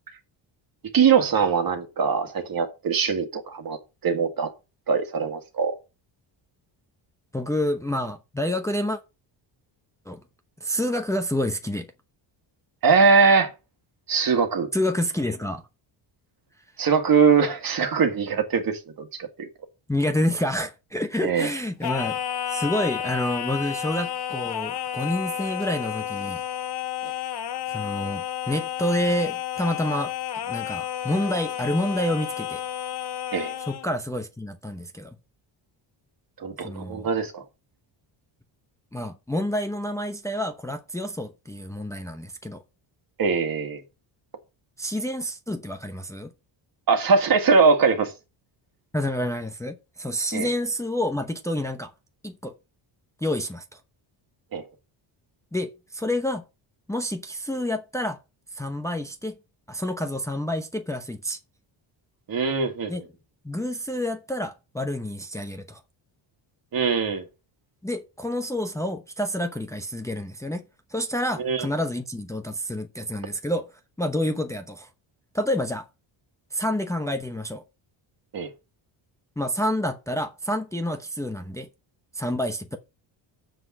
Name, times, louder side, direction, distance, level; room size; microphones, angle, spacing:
voice 1, 0.9-3.8 4.0-4.5 4.9-5.8 12.8-13.5 14.1-14.7 16.8-18.8 19.2-19.5 21.2-21.5 33.3-33.5 36.4-37.4 43.2-43.8 46.9-48.1 50.3-50.5 54.5-54.6 62.3-62.9 66.7-67.2 71.4-71.7 78.3-78.5, right 5 dB, 45° right, 1.8 m, -21 dB
voice 2, 7.3-9.0 10.1-10.2 10.6-11.9 14.7-15.6 19.9-22.2 22.5-26.4 27.7-30.1 30.5-32.6 33.6-35.2 36.6-37.1 38.9-42.6 44.8-46.3 48.9-51.9 52.2-52.5 53.2-53.8 55.5-56.4 56.9-58.2 58.5-59.4 59.7-61.4 62.9-63.0 63.4-65.8 67.8-70.6 70.9-73.7 74.0-74.9 75.3-75.9 76.5-77.6 79.4-81.7 82.1-82.8, left 1 dB, 5° left, 0.8 m, -28 dB
Singing, 21.8-33.9, left 10 dB, 50° left, 1.0 m, -31 dB
7.5 x 6.1 x 6.0 m
cardioid pair, 140°, 48 cm